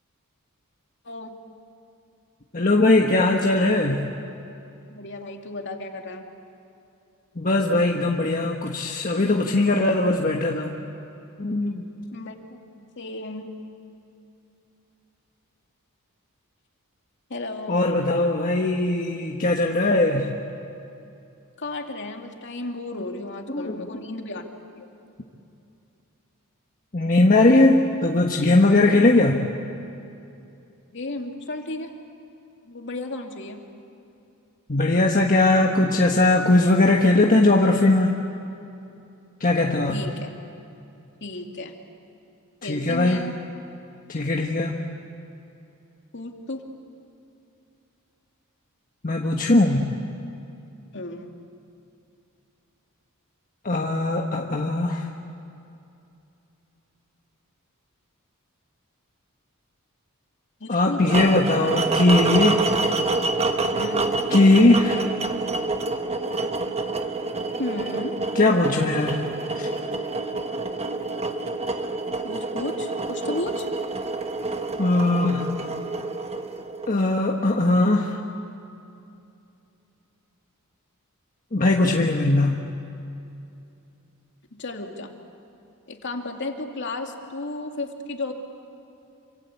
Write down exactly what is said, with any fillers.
Hello भाई, क्या हाल चाल है। बढ़िया भाई, तू बता क्या कर रहा है। बस भाई एकदम बढ़िया। कुछ अभी तो कुछ नहीं कर रहा था, बस बैठा था। हम्म। मैं सेम। हेलो। और बताओ भाई, क्या चल रहा है। काट रहे हैं बस टाइम, बोर हो रही हूँ आजकल, मेरे को नींद भी आ रही है। नींद आ रही है तो कुछ गेम वगैरह खेले क्या। गेम चल ठीक है। वो बढ़िया कौन सी है। बढ़िया सा क्या, कुछ ऐसा क्विज वगैरह खेल लेते हैं ज्योग्राफी में। क्या कहते हो आप। ठीक है। ठीक है। ठीक है खेलते भाई। हैं। ठीक है ठीक है। पूछ तू। मैं पूछूं। हम्म। आ, आ, आ, पूछ आप पूछ। ये बताओ कि कि हम्म। क्या पूछूं यार। पूछ पूछ कुछ तो पूछ। आ, आ, आ, आ, भाई कुछ भी नहीं मिल रहा। चल रुक जा। एक काम करते हैं, तू क्लास तू फिफ्थ की जो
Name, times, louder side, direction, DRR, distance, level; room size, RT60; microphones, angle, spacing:
voice 1, 1.0-1.4 4.9-6.2 12.1-12.6 13.0-13.6 17.3-17.8 21.6-24.4 24.8-24.9 28.8-29.3 30.9-31.9 32.6-33.6 39.6-40.3 41.2-41.7 42.6-43.3 46.1-46.6 50.9-51.3 60.6-61.2 63.7-64.0 67.6-68.1 72.2-73.7 84.6-85.1 85.9-88.3, left 2 dB, 55° left, 3 dB, 2.5 m, -34 dB
voice 2, 2.5-4.0 7.4-10.8 11.4-11.8 17.7-20.3 23.5-23.8 26.9-29.4 34.7-38.2 39.4-40.0 42.7-43.2 44.1-44.8 49.0-49.9 53.6-55.0 60.7-62.6 64.3-65.0 68.3-69.3 69.5-69.7 74.8-75.5 76.9-78.1 81.5-82.7, left 2 dB, 40° left, 0 dB, 1.4 m, -20 dB
sound 1, 61.1-77.2, right 3 dB, 30° right, 1.3 m, -27 dB
28.0 x 25.5 x 8.3 m, 2.7 s
head